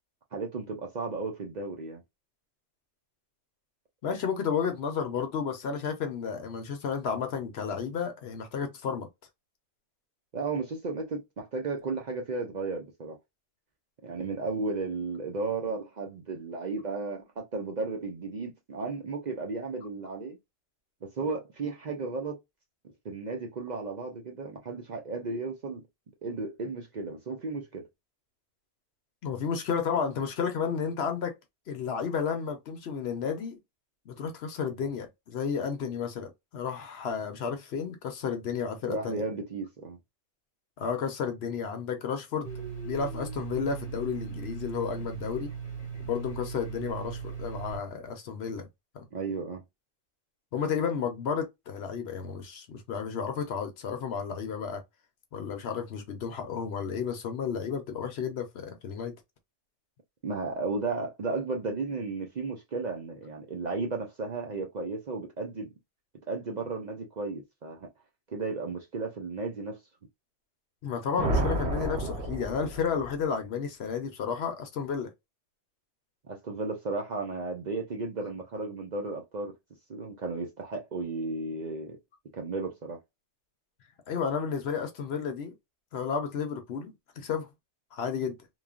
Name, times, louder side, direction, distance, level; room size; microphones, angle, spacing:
voice 1, 0.3-2.0 10.3-13.2 14.0-20.4 21.0-22.4 23.0-25.8 26.2-27.9 38.9-40.0 49.1-49.6 60.2-65.7 66.3-67.9 68.3-69.8 76.2-79.5 79.9-82.0 82.3-83.0, right 3 dB, 50° right, 0.6 m, -34 dB
voice 2, 4.0-9.1 29.2-31.4 31.7-33.6 34.1-39.2 40.8-42.5 42.8-45.5 46.0-48.7 48.9-49.1 50.5-54.8 55.3-59.1 70.8-75.1 84.1-85.5 85.9-87.5 87.9-88.4, left 6 dB, 70° left, 0.9 m, -32 dB
Domestic sounds home sounds, 42.4-47.8, right 6 dB, 35° left, 0.9 m, -38 dB
sound 1, 71.2-73.2, right 1 dB, 70° right, 1.1 m, -30 dB
3.1 x 2.2 x 2.3 m
omnidirectional pair, 1.2 m